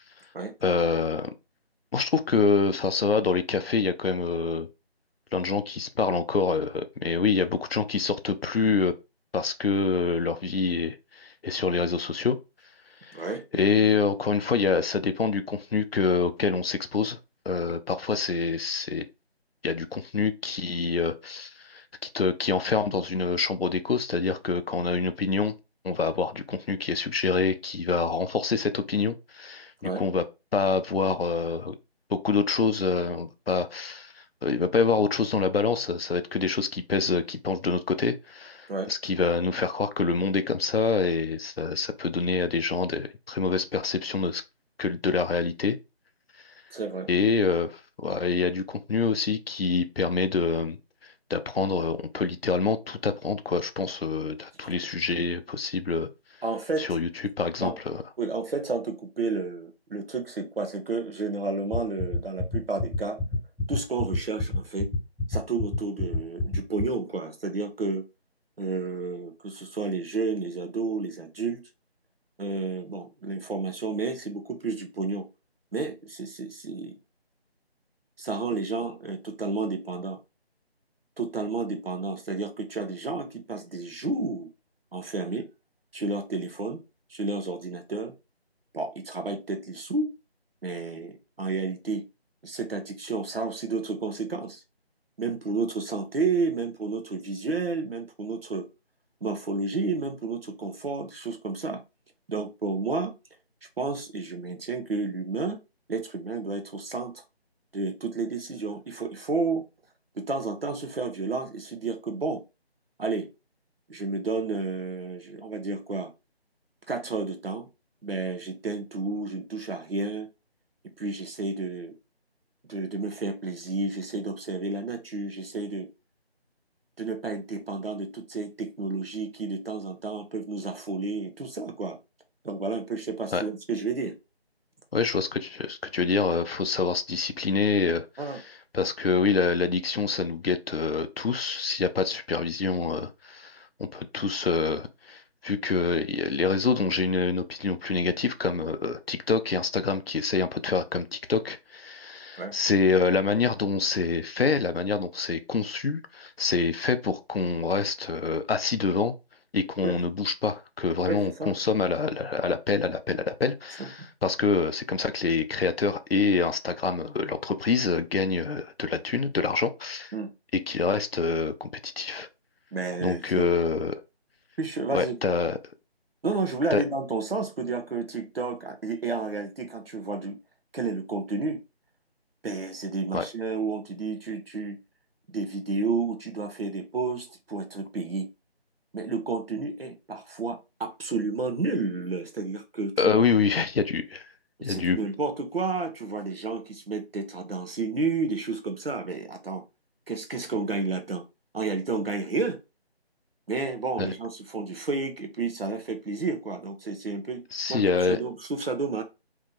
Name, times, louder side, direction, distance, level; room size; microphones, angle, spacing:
voice 1, 0.6-1.3 1.9-4.7 5.3-8.9 9.3-12.4 13.0-13.3 13.5-17.2 17.5-19.0 19.6-21.8 22.1-25.5 25.8-30.2 30.5-31.8 32.1-44.4 44.8-45.8 47.1-50.8 51.3-56.1 56.8-58.0 133.3-133.4 134.9-159.1 159.5-170.1 170.7-172.3 173.0-173.9 174.9-175.6 176.7-176.8 183.1-183.2 193.0-194.3 194.6-195.0 204.0-204.1 207.5-208.2, left 5 dB, 65° left, 0.5 m, -26 dB
voice 2, 13.1-13.4 29.8-30.0 38.7-38.9 46.7-47.1 56.4-56.9 57.6-57.8 58.2-63.2 63.7-64.9 65.3-68.0 68.6-71.6 72.4-75.3 75.7-76.9 78.2-80.2 81.2-84.5 84.9-85.5 85.9-86.8 87.1-88.1 88.7-90.1 90.6-92.0 92.4-94.6 95.2-98.7 99.2-101.8 102.3-103.1 103.8-105.6 105.9-107.1 107.7-109.6 110.2-112.4 113.0-113.3 113.9-116.1 116.9-117.7 118.0-120.3 121.0-121.9 122.7-125.9 127.0-132.0 132.4-134.1 138.2-138.4 152.4-152.6 159.8-160.0 161.1-161.5 163.8-163.9 170.1-170.3 172.7-173.6 174.6-175.1 176.2-180.4 180.7-181.6 182.4-184.8 185.3-188.3 188.9-193.1 194.6-199.6 200.1-201.2 201.5-202.6 203.5-207.4 207.7-209.0, right 3 dB, 65° right, 0.8 m, -31 dB
sound 1, 61.7-66.8, left 2 dB, ahead, 0.5 m, -26 dB
2.8 x 2.1 x 3.8 m
figure-of-eight pair, 160°, 32 cm